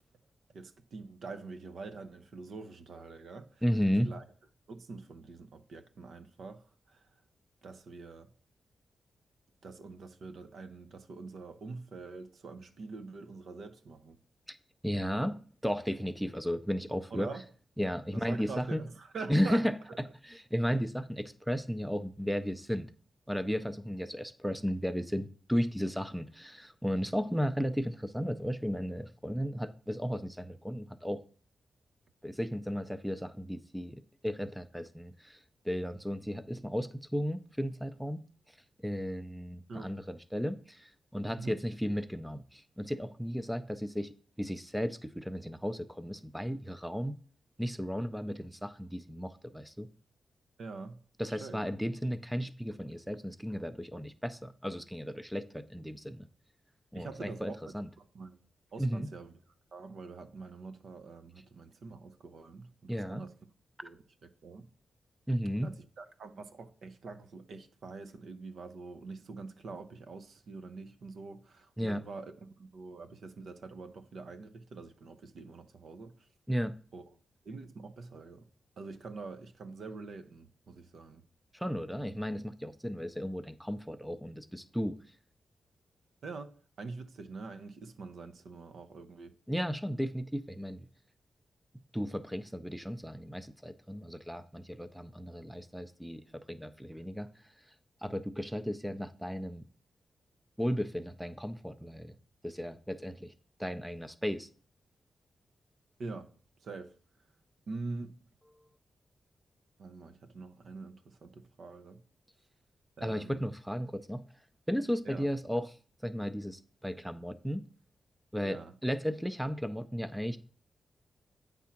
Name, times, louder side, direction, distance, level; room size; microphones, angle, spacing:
voice 1, 0.5-3.6 4.0-4.2 4.7-7.1 7.6-8.3 9.6-14.2 17.1-17.4 18.1-20.0 39.7-39.9 41.4-41.6 50.6-51.0 51.3-51.6 56.9-58.4 58.7-59.3 59.7-63.3 63.8-64.7 65.6-76.3 76.9-77.0 77.4-78.5 78.8-81.2 86.2-86.5 86.8-89.3 106.0-106.3 106.6-106.9 107.7-108.1 109.8-112.0 113.0-113.5 115.0-115.3 118.4-118.7, right 4 dB, 65° right, 0.7 m, -45 dB
voice 2, 3.6-4.1 14.5-14.6 14.8-17.3 17.8-18.8 19.3-19.7 20.2-22.9 23.3-31.2 32.2-34.0 34.2-35.4 35.7-38.2 38.8-44.1 44.4-47.2 47.6-49.9 51.2-56.3 56.9-57.9 58.8-59.1 62.9-63.2 65.3-65.7 71.8-72.0 76.5-76.8 81.5-85.0 89.5-90.9 91.9-97.3 98.0-99.6 100.6-102.1 102.4-103.3 103.6-104.5 113.0-114.2 114.7-115.7 116.0-117.6 118.3-120.4, equal, ahead, 0.4 m, -34 dB
8.5 x 3.5 x 5.8 m
wide cardioid pair, 120°, 0 cm